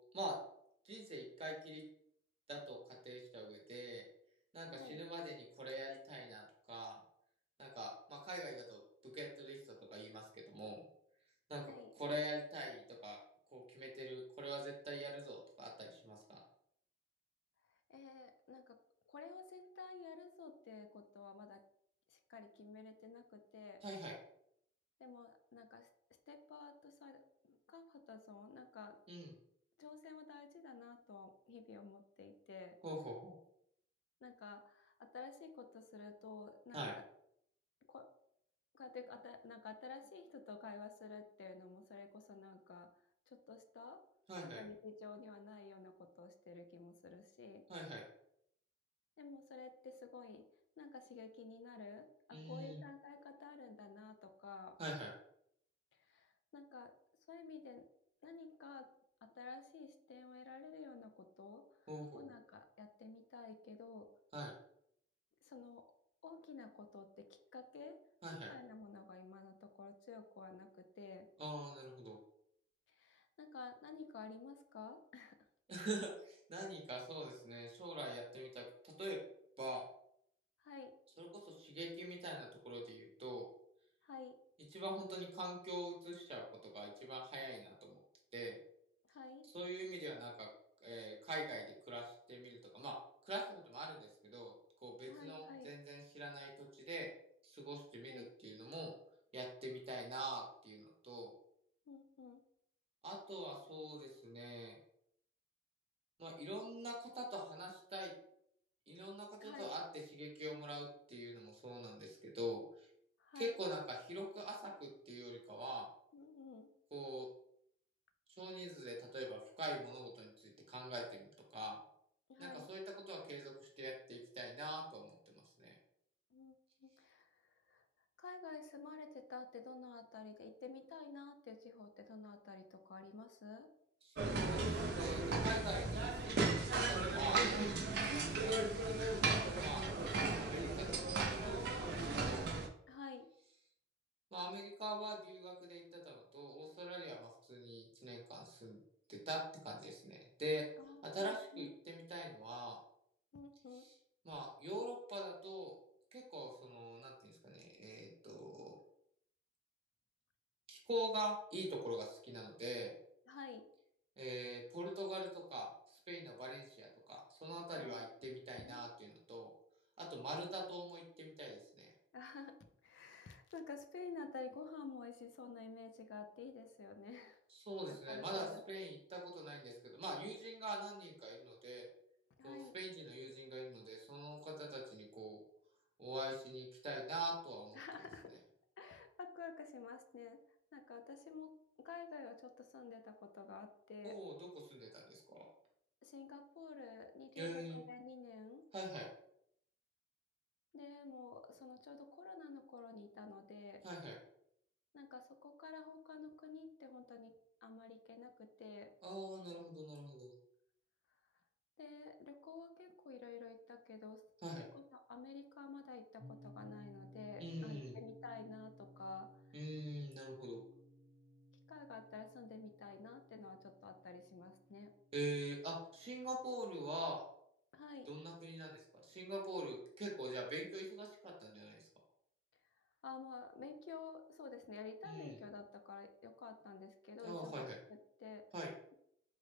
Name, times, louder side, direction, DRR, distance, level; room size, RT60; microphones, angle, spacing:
voice 1, 0.8-1.8 2.5-2.8 3.0-4.0 4.5-6.4 6.7-7.0 7.6-10.8 11.5-11.6 11.9-13.2 13.5-16.4 23.8-24.1 29.1-29.3 32.8-33.3 36.7-36.9 44.3-44.6 47.7-48.0 52.3-52.8 54.8-55.1 61.9-62.3 64.3-64.5 68.2-68.5 71.4-72.2 75.7-79.2 79.6-79.8 81.2-83.5 84.7-88.0 88.3-88.6 89.5-90.5 90.8-92.9 93.2-94.5 94.8-97.1 97.4-98.9 99.3-101.3 103.0-104.8 106.2-108.1 108.9-109.8 110.1-112.9 113.3-115.9 116.9-117.3 118.4-121.8 122.4-125.8 134.0-137.7 138.4-142.5 144.3-148.8 149.1-150.6 151.0-152.8 153.7-153.9 154.2-155.7 156.1-158.8 160.7-162.9 164.2-169.5 170.0-171.9 177.5-181.9 182.4-185.4 186.0-187.8 194.0-195.5 197.4-197.8 198.7-199.1 203.8-204.1 209.0-210.3 214.4-214.7 217.4-218.0 219.5-220.6 225.1-227.2 228.1-231.9 235.0-235.4 237.2-237.8 238.5-238.7, right 1 dB, 35° right, 1 dB, 0.7 m, -45 dB
voice 2, 4.7-5.0 11.5-11.9 17.9-18.8 19.1-21.6 22.1-23.8 25.0-25.9 26.3-29.0 29.8-32.7 34.2-37.0 37.9-38.1 38.7-42.9 43.3-44.0 44.4-47.6 49.2-50.4 50.8-54.8 56.1-56.3 56.5-56.9 57.3-57.8 58.2-58.9 59.2-61.6 62.1-64.1 65.5-65.8 66.2-67.3 67.5-68.0 68.3-71.3 73.0-75.4 80.6-80.9 84.0-84.4 89.1-89.4 95.1-95.7 98.1-98.3 101.9-102.4 109.4-109.7 113.2-113.5 116.1-116.7 122.3-122.7 126.3-127.3 127.7-127.8 128.2-133.7 138.0-138.3 142.9-143.3 150.8-151.7 153.3-153.9 163.3-163.7 167.7-168.8 172.1-172.5 172.8-177.4 178.1-178.9 182.4-182.7 187.7-188.3 188.8-190.4 190.7-191.5 191.8-194.2 196.0-198.6 200.7-203.8 204.9-207.3 207.6-208.9 211.8-214.2 214.5-219.3 221.7-224.9 227.7-228.1 233.0-237.7 238.2-238.4, left 5 dB, 70° left, 8 dB, 0.3 m, -52 dB
sound 1, 134.2-142.7, right 3 dB, 60° right, 0.4 m, -37 dB
sound 2, 216.2-226.4, equal, 85° right, 1.0 m, -61 dB
3.7 x 2.0 x 3.2 m, 0.70 s
head